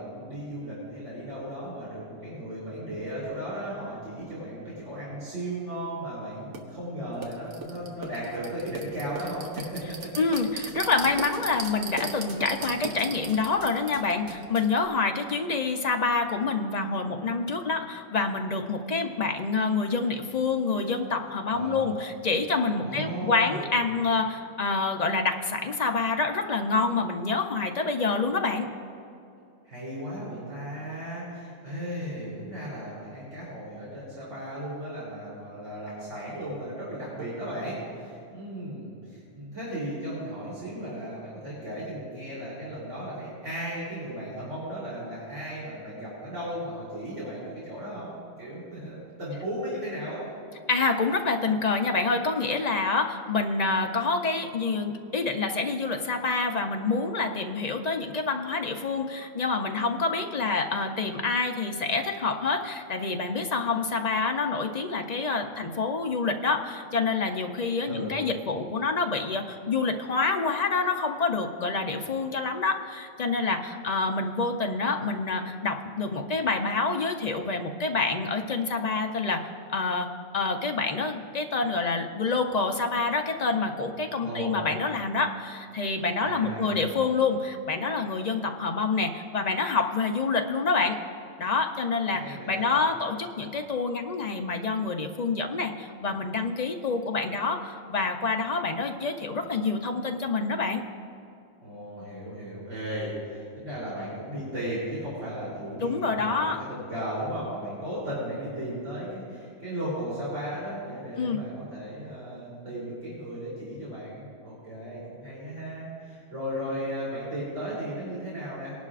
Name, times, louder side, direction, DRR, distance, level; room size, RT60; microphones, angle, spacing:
voice 1, 0.0-10.1 21.5-21.8 22.8-23.8 29.6-48.1 48.4-50.2 67.9-68.1 84.2-84.5 86.2-86.9 92.1-92.7 101.6-106.4 106.7-118.7, equal, 60° right, -9 dB, 3.8 m, -35 dB
sound 1, 6.5-6.6 7.2-14.8, right 3 dB, 80° right, 1.5 m, -38 dB
voice 2, 10.2-28.7 50.7-79.4 79.7-80.1 80.3-91.0 91.4-100.8 105.8-106.6 111.2-111.4, left 4 dB, 50° left, 4 dB, 0.5 m, -27 dB
19.5 x 11.0 x 2.5 m, 2.6 s
omnidirectional pair, 1.5 m